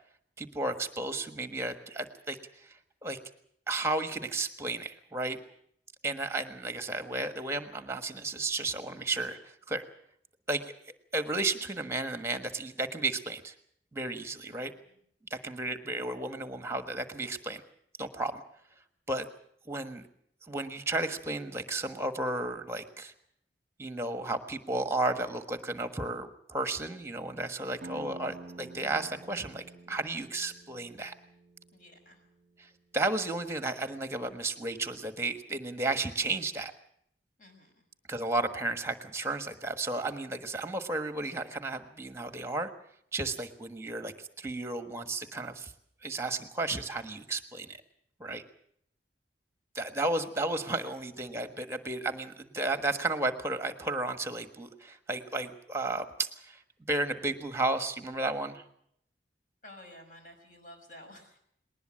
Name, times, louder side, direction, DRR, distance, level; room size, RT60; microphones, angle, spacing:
voice 1, 0.4-3.2 3.7-5.4 6.0-9.8 10.5-10.7 11.1-13.5 13.9-14.7 15.3-17.6 18.0-18.4 19.1-19.3 19.6-20.0 20.4-23.1 23.8-31.1 32.6-36.7 38.1-42.7 43.1-45.7 46.0-47.8 48.2-48.4 49.7-56.6 56.9-58.6, right 2 dB, 15° right, 8 dB, 1.4 m, -33 dB
sound 1, 27.8-33.2, right 2 dB, 45° right, 0.7 m, -49 dB
voice 2, 31.7-32.2 37.4-37.7 50.7-50.8 59.6-61.4, left 1 dB, 45° left, 4 dB, 5.6 m, -52 dB
20.5 x 19.0 x 7.5 m, 0.70 s
head